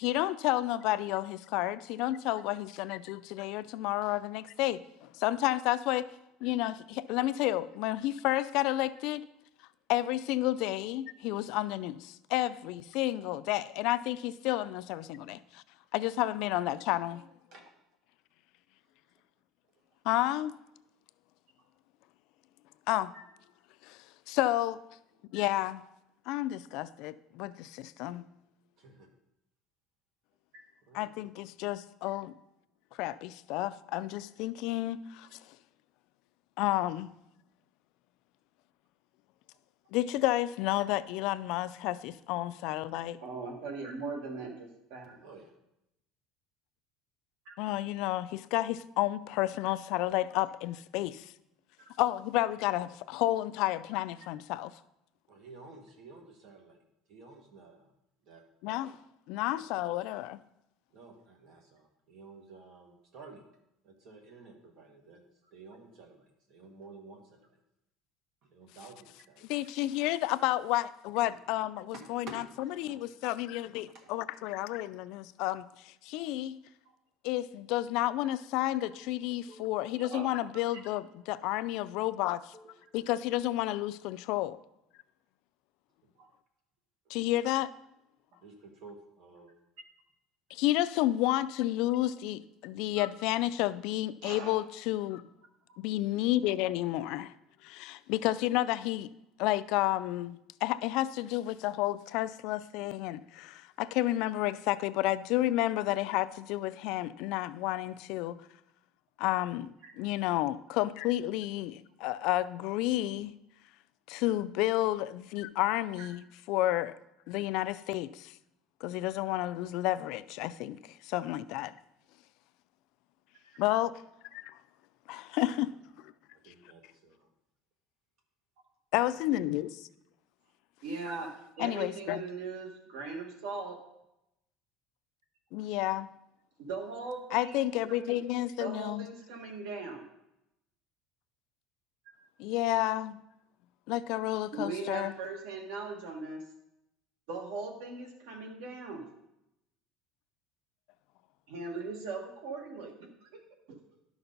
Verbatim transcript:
He don't tell nobody on his cards. He don't tell what he's gonna do today or tomorrow or the next day. Sometimes that's why, you know, he, let me tell you, when he first got elected, every single day he was on the news. Every single day. And I think he's still on the news every single day. I just haven't been on that channel. Huh? Oh. So, yeah, I'm disgusted with the system. I think it's just old crappy stuff. I'm just thinking, um, did you guys know that Elon Musk has his own satellite? Oh, I thought he had more than that, just that. Oh, yeah. Well, you know, he's got his own personal satellite up in space. Oh, he probably got a f- whole entire planet for himself. Well, he owns he owns the satellite. He owns the that. No, NASA or whatever. No, not NASA. He owns um, Starlink. That's an internet provider. That's they own satellites. They own more than one satellite. They own thousands of satellites. Did you hear about what what um was going on? Somebody was telling me the other day. Oh, actually, I read it in the news. Um, he is does not want to sign the treaty for. He doesn't want to build the the army of robots because he doesn't want to lose control. Do you hear that? Lose control. Uh, he doesn't want to lose the the advantage of being able to be needed anymore, because you know that he like um it ha- it has to do with the whole Tesla thing, and I can't remember exactly, but I do remember that it had to do with him not wanting to um you know completely uh, agree to build the army for the United States because he doesn't want to lose leverage, I think, something like that. Well, I think that's, uh, that was in the news. Yeah. Anyways, anything in the news, grain of salt. Yeah. The whole I think everything is the, the whole news. Thing's coming down. Yeah, like a roller coaster. We have firsthand knowledge on this. The whole thing is coming down. Handle yourself accordingly.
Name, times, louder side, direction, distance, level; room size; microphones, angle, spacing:
voice 1, 0.0-6.1 6.4-9.2 9.9-15.6 15.9-17.3 20.1-20.6 22.9-23.1 23.8-24.0 24.3-24.8 25.3-25.8 26.3-28.3 30.9-32.3 33.0-35.3 36.6-37.1 39.9-43.2 47.6-51.3 52.0-54.7 58.6-59.0 59.3-60.4 69.5-72.3 72.8-76.6 77.2-82.5 82.9-84.6 87.1-87.7 90.5-95.2 95.8-97.3 97.6-99.1 99.4-108.4 109.2-109.7 110.0-113.3 114.1-117.0 117.3-118.3 118.8-121.7 123.6-123.9 124.3-124.6 125.1-125.7 128.9-129.7 131.6-132.2 135.5-136.1 137.3-139.1 142.4-143.2 143.9-145.1, left 15 dB, 60° left, 0.3 m, -31 dB
voice 2, 28.8-29.1 30.8-31.1 45.2-45.5 55.3-56.8 57.1-57.9 58.2-58.4 59.5-59.6 60.9-63.4 63.8-65.2 65.5-67.6 68.4-69.5 71.9-73.0 73.9-74.0 79.5-79.8 82.5-83.0 86.0-86.1 88.4-89.5 125.5-125.7 126.3-127.3 129.1-129.6, right 3 dB, 50° right, 1.6 m, -52 dB
voice 3, 43.2-45.2 47.4-47.5 51.8-51.9 80.0-80.3 86.2-86.3 93.0-93.1 94.2-94.5 109.8-109.9 116.0-116.1 130.8-131.3 131.6-133.8 136.6-138.2 138.6-140.0 142.0-142.1 144.5-146.4 147.3-149.1 151.5-153.3 153.7-153.8, right 3 dB, 80° right, 1.6 m, -39 dB
11.5 x 5.9 x 3.9 m
cardioid pair, 170°, 0 cm